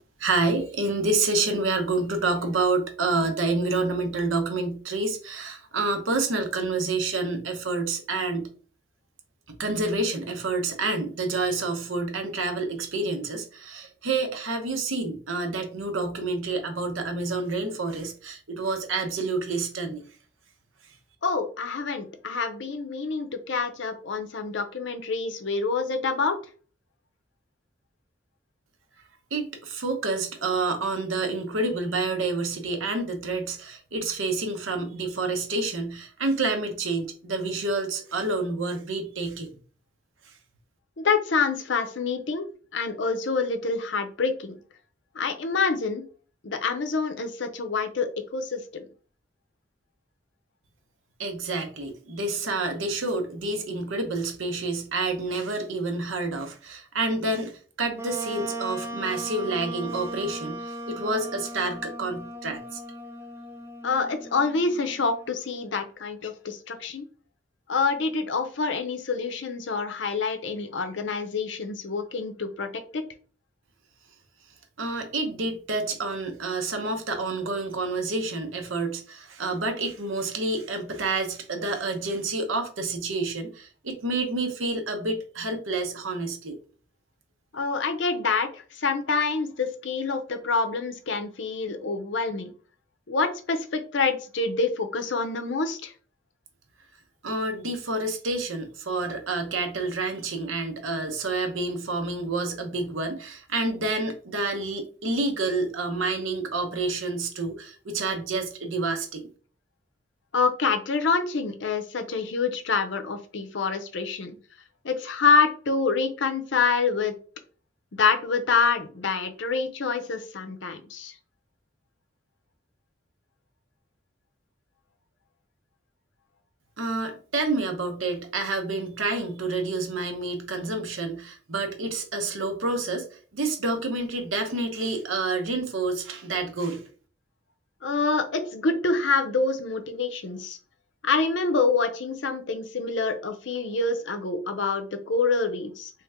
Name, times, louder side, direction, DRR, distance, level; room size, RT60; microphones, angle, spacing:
voice 1, 0.2-8.5 9.5-20.0 29.3-39.5 51.2-62.8 74.8-86.6 97.2-109.3 126.8-133.1 133.3-136.8, right 3 dB, 90° right, 6 dB, 0.9 m, -28 dB
voice 2, 21.2-26.4 41.0-42.4 42.7-44.6 45.1-46.0 46.4-48.9 63.8-67.1 67.7-73.0 87.5-92.5 93.1-95.9 110.3-114.4 114.8-117.1 118.0-121.1 137.8-140.6 141.0-145.9, left 4 dB, 70° left, 7 dB, 0.6 m, -26 dB
Wind instrument woodwind instrument, 58.0-65.4, right 1 dB, 10° right, 0.4 m, -37 dB
3.2 x 2.9 x 3.6 m, 0.41 s
head